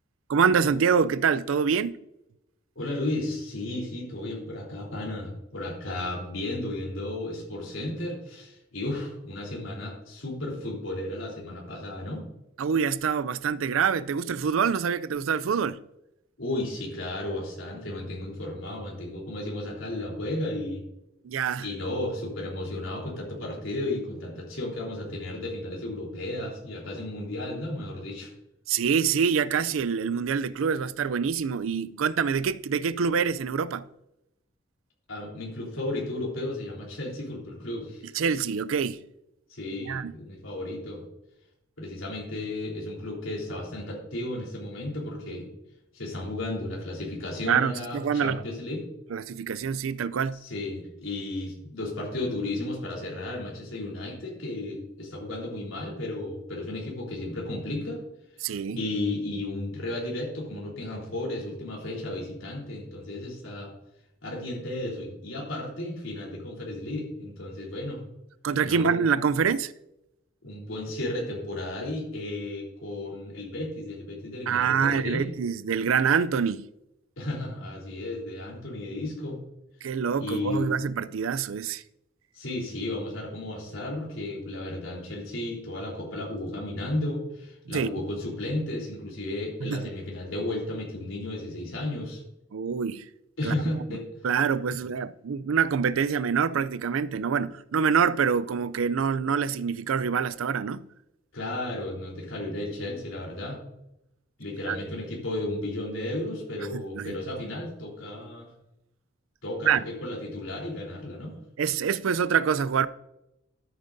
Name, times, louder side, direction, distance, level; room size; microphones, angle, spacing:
voice 1, 0.3-2.0 12.6-15.8 21.2-21.7 28.7-33.9 38.1-39.0 39.8-40.1 47.4-48.4 49.1-50.4 58.4-58.8 68.4-69.7 74.5-76.7 79.8-81.8 87.7-87.9 89.6-89.9 92.5-93.0 93.4-93.5 94.2-100.9 104.7-104.8 106.7-107.2 109.7-109.8 111.6-112.9, right 6 dB, 90° right, 0.4 m, -26 dB
voice 2, 2.8-12.2 16.4-20.8 21.6-28.3 35.1-38.1 39.5-41.0 41.8-45.5 45.9-48.8 50.3-58.0 58.3-63.7 64.2-68.0 68.6-69.0 70.4-75.3 77.2-79.4 80.2-80.7 82.3-92.2 93.4-94.1 101.3-103.6 104.4-108.5 109.4-111.4, left 1 dB, 90° left, 3.6 m, -34 dB
13.5 x 8.9 x 2.7 m
head